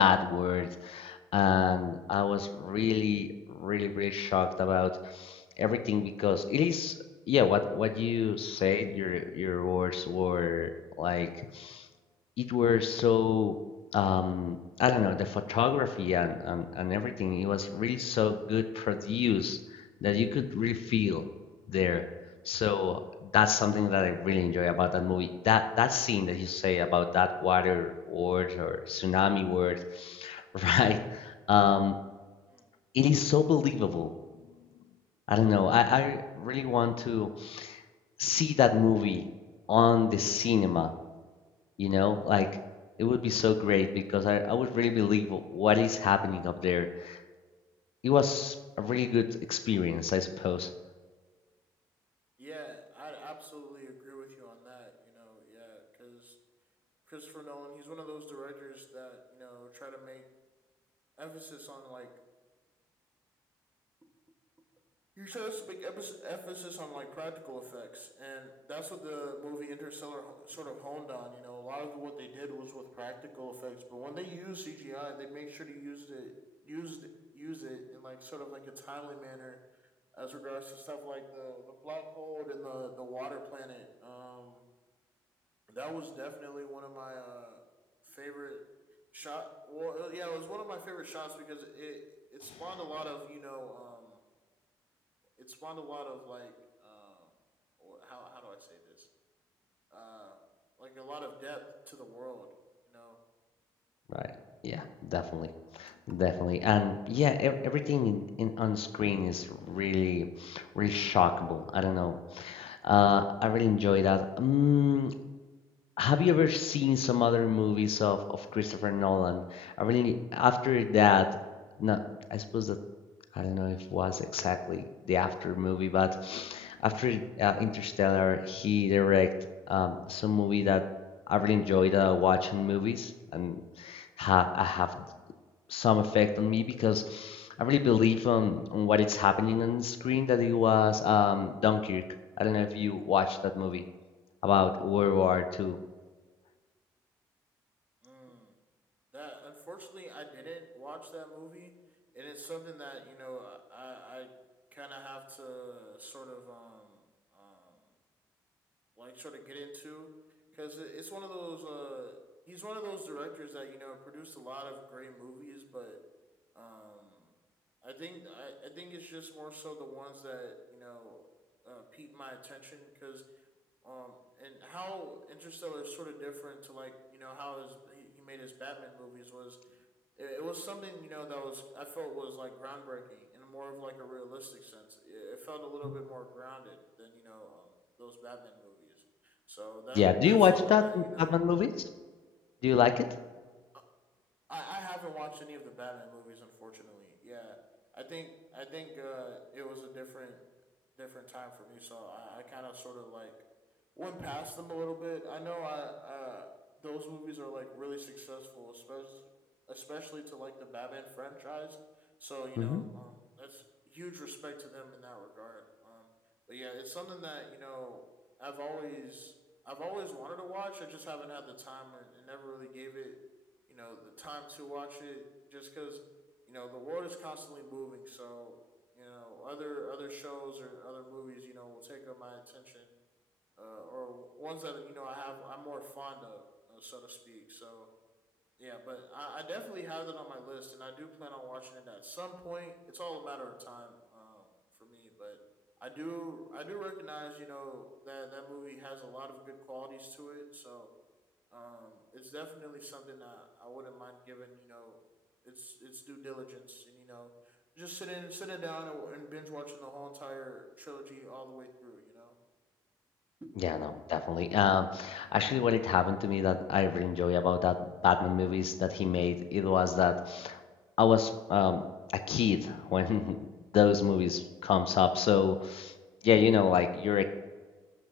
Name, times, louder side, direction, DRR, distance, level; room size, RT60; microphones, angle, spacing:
voice 1, 0.0-6.9 7.3-10.7 11.0-11.9 12.4-13.5 13.9-21.3 21.7-22.0 22.4-31.9 32.9-34.1 35.3-37.8 38.2-39.2 39.7-40.9 41.8-42.5 43.0-47.2 48.0-50.7 104.1-104.2 104.6-105.5 105.7-115.1 116.0-121.3 121.8-122.0 122.3-122.8 123.3-129.3 129.7-130.8 131.3-135.0 135.7-142.0 142.4-143.8 144.4-145.8 190.0-191.7 192.6-193.1 212.6-212.8 263.6-270.6 271.0-271.8 272.1-273.5 273.7-275.9 276.2-277.3, left 8 dB, 60° left, 11 dB, 0.5 m, -27 dB
voice 2, 52.4-56.4 57.1-60.2 61.2-62.1 65.2-76.3 76.6-77.0 77.3-79.8 80.1-84.6 85.7-87.6 88.0-88.6 89.1-94.2 95.4-96.5 96.8-97.3 97.8-99.1 99.9-100.4 100.8-101.6 101.9-102.5 102.9-103.2 148.0-148.5 149.1-151.7 152.1-154.3 154.7-157.0 157.3-157.8 159.0-160.1 160.5-162.2 162.5-166.0 166.5-167.3 167.8-171.2 171.6-173.2 173.8-179.8 180.2-188.9 189.2-191.4 194.5-197.6 197.9-200.4 201.0-203.3 204.0-206.5 206.8-209.2 209.7-216.1 216.5-218.0 218.4-219.3 219.6-223.1 223.7-225.2 225.5-226.0 226.5-228.6 228.9-232.9 233.6-237.9 238.6-244.5 244.8-245.4 245.8-250.9 251.5-255.0 255.4-262.3 263.4-263.5, right 1 dB, 15° right, 4 dB, 1.6 m, -46 dB
7.2 x 5.9 x 7.0 m, 1.4 s
hypercardioid pair, 45°, 11 cm